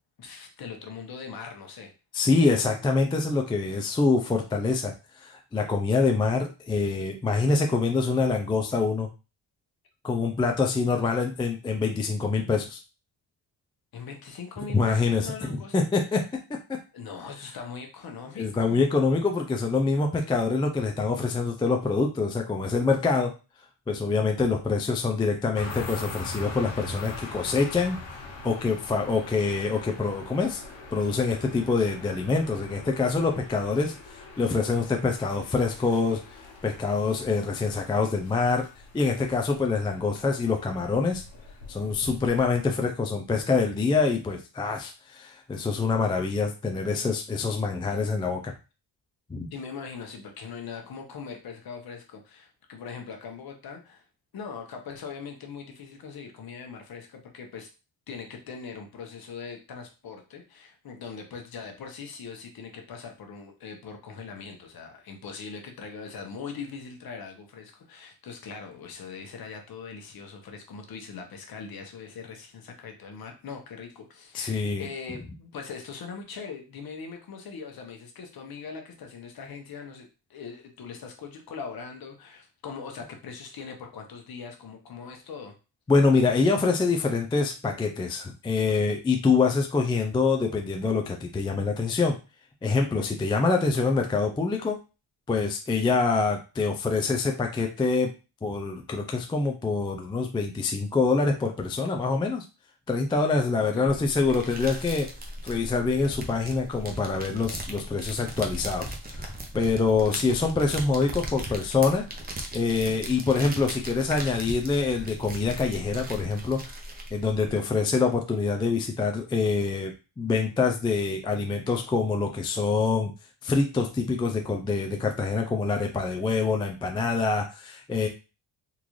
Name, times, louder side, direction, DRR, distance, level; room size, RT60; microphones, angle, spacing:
voice 1, 0.2-1.9 3.8-3.9 10.7-11.1 13.9-15.7 16.9-18.8 49.5-54.0 54.3-57.7 58.1-85.6 92.9-93.2 103.6-103.9 109.9-110.2 111.4-111.7, left 5 dB, 50° left, 4 dB, 0.9 m, -41 dB
voice 2, 2.1-9.1 10.0-12.8 14.7-16.2 16.5-16.8 18.4-23.3 23.9-30.6 30.9-36.2 36.6-38.7 38.9-41.2 41.7-48.5 49.3-49.5 74.3-74.9 85.9-92.1 92.6-94.8 95.3-98.1 98.4-102.4 102.9-105.1 105.4-112.0 112.5-116.7 117.1-123.1 123.4-128.1, left 4 dB, 10° left, 3 dB, 0.3 m, -25 dB
sound 1, 25.5-42.8, left 3 dB, 80° left, 1.1 m, -43 dB
sound 2, 103.9-117.5, right 1 dB, 20° right, 0.6 m, -38 dB
3.8 x 2.4 x 3.1 m, 0.30 s
cardioid pair, 130°, 46 cm